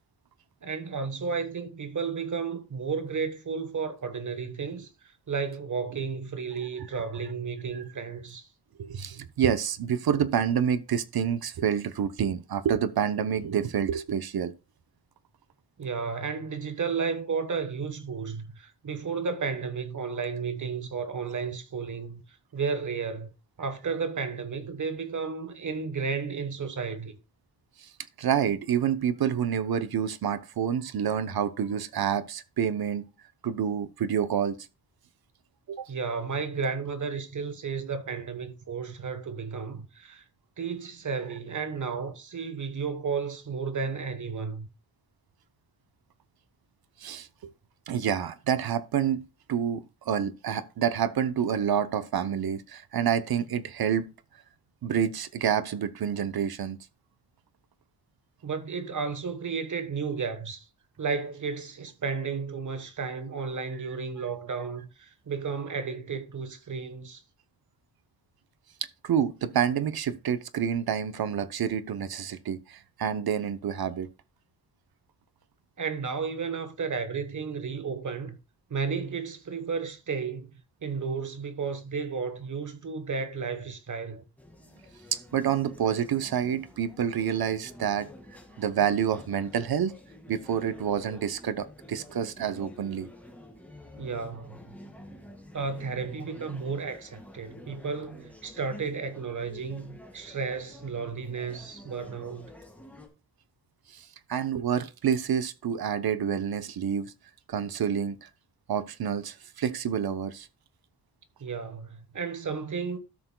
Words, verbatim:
And also, I think people become more grateful for ordinary things like walking freely, traveling, meeting friends. Yes, before the pandemic, these things felt routine. After the pandemic, they felt special. Yeah, and digital life got a huge boost. Before the pandemic, online meetings or online schooling were rare. After the pandemic, they become ingrained in society. Right, even people who never use smartphones learned how to use apps, payment, to do video calls. Yeah, my grandmother still says the pandemic forced her to become teach savvy, and now she video calls more than anyone. Yeah, that happened to a that happened to a lot of families, and I think it helped bridge gaps between generations. But it also created new gaps, like kids spending too much time online during lockdown, become addicted to screens. True, the pandemic shifted screen time from luxury to necessity and then into habit. And now, even after everything reopened, many kids prefer staying indoors because they got used to that lifestyle. But on the positive side, people realized that the value of mental health before it wasn't discussed discussed as openly. Yeah, uh, therapy become more accepted. People started acknowledging stress, loneliness, burnout. And workplaces too added wellness leaves, counseling, optionals, flexible hours. Yeah, and something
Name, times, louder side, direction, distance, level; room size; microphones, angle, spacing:
voice 1, 0.6-4.9 5.3-8.5 15.8-22.2 22.5-23.3 23.6-27.1 35.9-40.2 40.6-44.7 58.4-60.7 61.0-67.2 75.8-78.4 78.7-84.2 94.0-94.7 95.5-102.5 111.4-113.0, right 5 dB, 50° right, 1.2 m, -33 dB
voice 2, 8.8-14.5 27.8-27.9 28.2-33.1 33.4-34.6 35.7-35.9 47.0-47.5 47.9-54.1 54.8-56.8 69.0-74.1 85.1-88.1 88.6-89.9 90.3-93.1 103.9-107.1 107.5-108.3 108.7-110.5, right 8 dB, 65° right, 0.8 m, -28 dB
sound 1, 84.4-103.1, left 1 dB, 5° left, 1.9 m, -49 dB
13.0 x 6.7 x 2.2 m
wide cardioid pair, 100°, 39 cm